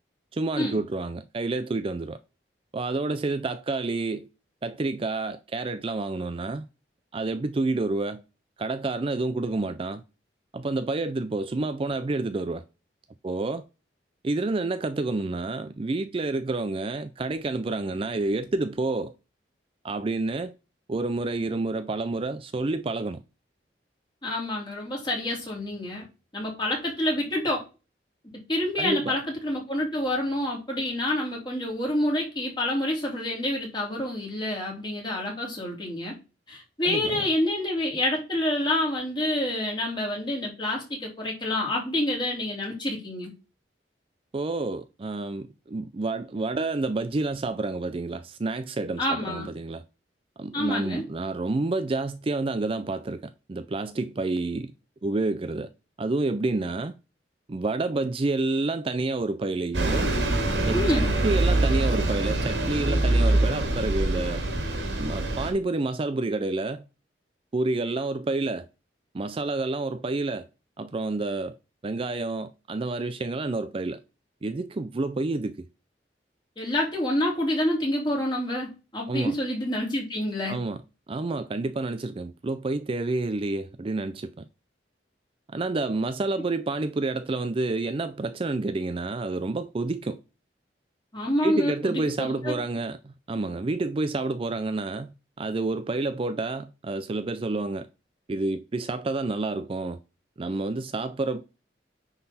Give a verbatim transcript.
சும்மா அனுப்பி ம். விட்டுருவாங்க. கையிலேயே தூக்கிட்டு வந்துருவேன். இப்போ அதோட சேர்த்து தக்காளி, கத்திரிக்காய், கேரட்லாம் வாங்கணும்னா, அத எப்படி தூக்கிட்டு வருவ? கடைக்காரனும் எதுவும் குடுக்க மாட்டான். அப்ப அந்த பைய எடுத்துட்டு போ. சும்மா போனா எப்படி எடுத்துட்டு வருவ? அப்போ இதிலிருந்து என்ன கத்துக்கணும்னா, வீட்ல இருக்கிறவங்க கடைக்கு அனுப்புறாங்கன்னா, "இத எடுத்துட்டு போ" அப்படின்னு ஒரு முறை, இருமுறை, பலமுறை சொல்லி பழகணும். ஆமாங்க. ரொம்ப சரியா சொன்னீங்க. நம்ம பழக்கத்துல விட்டுட்டோம். இப்ப திரும்பி அந்த கண்டிப்பா. பழக்கத்துக்கு நம்ம கொண்டுட்டு வரணும் அப்படின்னா, நம்ம கொஞ்சம் ஒரு முறைக்கு பலமுறை சொல்றது எந்தவித தவறும் இல்ல அப்படிங்கிறத அழகா சொல்றீங்க. வேற கண்டிப்பாங்க. எந்தெந்த வே இடத்துலலாம் வந்து நம்ம வந்து இந்த பிளாஸ்டிக்க குறைக்கலாம் அப்படிங்கிறத நீங்க நெனச்சிருக்கீங்க? இப்போ அ வ வடை இந்த பஜ்ஜிலாம் சாப்பிடுறாங்க பார்த்தீங்களா? ஸ்நாக்ஸ் ஐட்டம் ஆமா. சாப்பிடுறாங்க பார்த்தீங்களா? அம் நம் ஆமாங்க. நான் ரொம்ப ஜாஸ்தியா வந்து அங்க தான் பார்த்துருக்கேன். இந்த பிளாஸ்டிக் பை உபயோகிக்கிறத. அதுவும் எப்படின்னா, வடை, பஜ்ஜி எல்லாம் தனியா ஒரு பையிலயும், இந்த ம். சட்னி எல்லாம் தனியா ஒரு பையில, சட்னி எல்லாம் தனியா ஒரு பையில, பிறகு இந்த ம பானிபூரி, மசால் பூரி கடையில பூரிகள்லாம் ஒரு பையில, மசாலாக்கள்லாம் ஒரு பையில, அப்புறம் இந்த வெங்காயம் அந்த மாரி விஷயங்கள்லாம் இன்னொரு பையில. எதுக்கு இவ்ளோ பை எதுக்கு? எல்லாத்தையும் ஒண்ணா கூட்டி தானே திங்க போறோம் நம்ப. ஆமா, அப்படின்னு சொல்லிட்டு நெனச்சிருக்கீங்களே! ஆமா, ஆமா. கண்டிப்பா நெனச்சிருக்கேன். இவ்ளோ பை தேவையே இல்லையே! அப்படின்னு நெனச்சுப்பேன். ஆனா, இந்த மசாலா பூரி, பானிபூரி இடத்துல வந்து என்ன பிரச்சனைன்னு கேட்டீங்கன்னா, அது ரொம்ப கொதிக்கும். ஆமாங்க. வீட்டுக்கு எடுத்துட்டு கொதிக்க போய் சாப்பிட கொதிக்க போறாங்க. ஆமாங்க. வீட்டுக்கு போய் சாப்பிட போறாங்கன்னா, அது ஒரு பையில போட்டா, அ சில பேர் சொல்லுவாங்க, "இது இப்டி சாப்பிட்டா தான் நல்லாருக்கும். நம்ம வந்து சாப்பிடுற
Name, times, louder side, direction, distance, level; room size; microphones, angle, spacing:
voice 1, 0.3-2.2 2.7-4.3 4.6-6.7 7.1-8.2 8.6-10.0 10.5-12.6 13.2-13.7 14.2-19.1 19.8-20.5 20.9-23.2 28.8-29.2 36.8-37.3 44.3-49.8 50.4-54.7 55.0-55.7 56.0-56.9 57.5-60.1 60.6-64.4 65.0-66.9 67.5-68.7 69.1-70.5 70.8-71.6 71.8-74.0 74.4-75.7 79.1-79.4 80.5-84.3 85.5-90.2 91.4-97.9 98.3-100.0 100.4-101.4, right 2 dB, 30° right, 0.4 m, -29 dB
voice 2, 24.2-26.0 26.3-27.6 28.5-36.1 36.5-43.3 49.0-49.5 50.5-51.0 60.7-61.1 76.6-80.6 91.1-92.6, left 1 dB, 25° left, 3.0 m, -28 dB
Bus, 59.7-65.5, right 2 dB, 85° right, 2.1 m, -24 dB
9.5 x 4.0 x 4.2 m
head